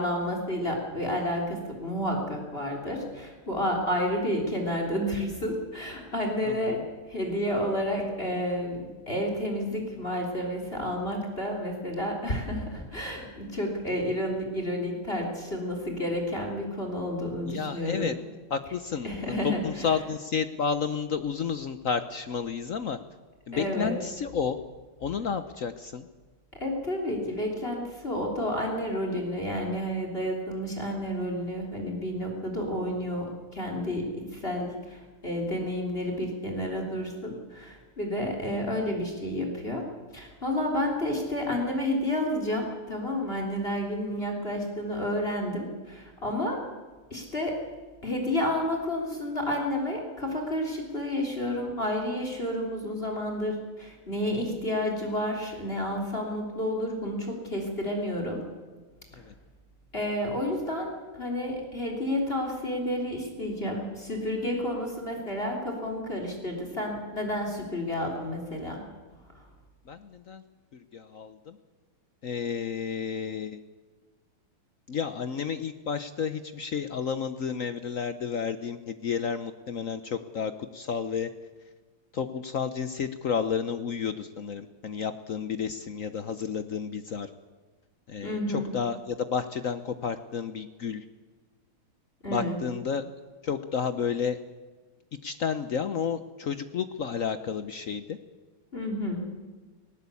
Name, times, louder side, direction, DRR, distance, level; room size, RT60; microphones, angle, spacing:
voice 1, 0.0-6.8 7.1-18.2 19.0-19.9 23.5-24.0 26.6-33.3 33.5-39.8 40.1-46.6 47.1-47.6 48.0-58.4 59.9-68.8 69.3-69.5 88.2-88.8 92.2-92.6 98.7-99.3, left 1 dB, 25° left, 2 dB, 3.7 m, -30 dB
voice 2, 6.5-6.8 17.4-18.1 18.5-23.0 23.5-24.6 25.0-26.1 59.1-59.3 69.9-70.4 70.7-71.6 72.2-73.6 74.9-81.3 82.1-87.3 88.1-91.0 92.3-93.0 93.4-94.4 95.2-98.2, left 6 dB, 65° left, 11 dB, 0.8 m, -31 dB
19.5 x 18.5 x 8.4 m, 1.3 s
omnidirectional pair, 2.4 m